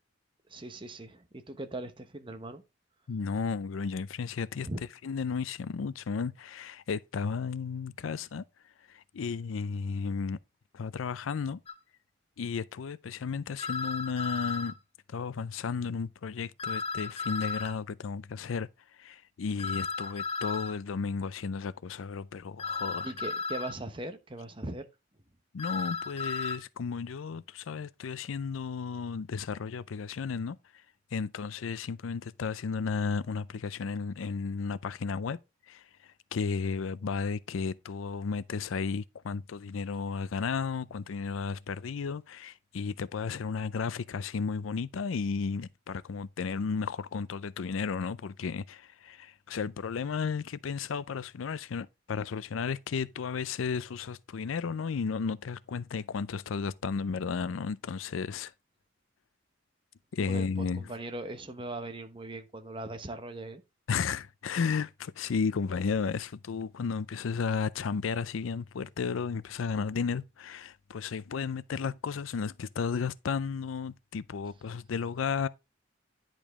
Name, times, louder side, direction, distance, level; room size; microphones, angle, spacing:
voice 1, 0.5-2.6 4.6-4.8 23.0-24.8 60.3-63.6, right 2 dB, 25° right, 0.9 m, -40 dB
voice 2, 3.1-4.7 5.0-8.4 8.9-10.4 10.7-11.6 12.4-14.7 15.1-18.7 19.0-23.1 25.5-30.6 31.1-35.4 35.7-35.8 36.3-58.5 60.1-60.8 63.9-75.5, left 5 dB, 90° left, 0.5 m, -33 dB
sound 1, 11.7-11.8 13.6-14.7 16.6-17.7 19.6-20.7 22.6-23.7 25.6-26.6, left 4 dB, 30° left, 0.5 m, -34 dB
10.5 x 5.1 x 3.6 m
head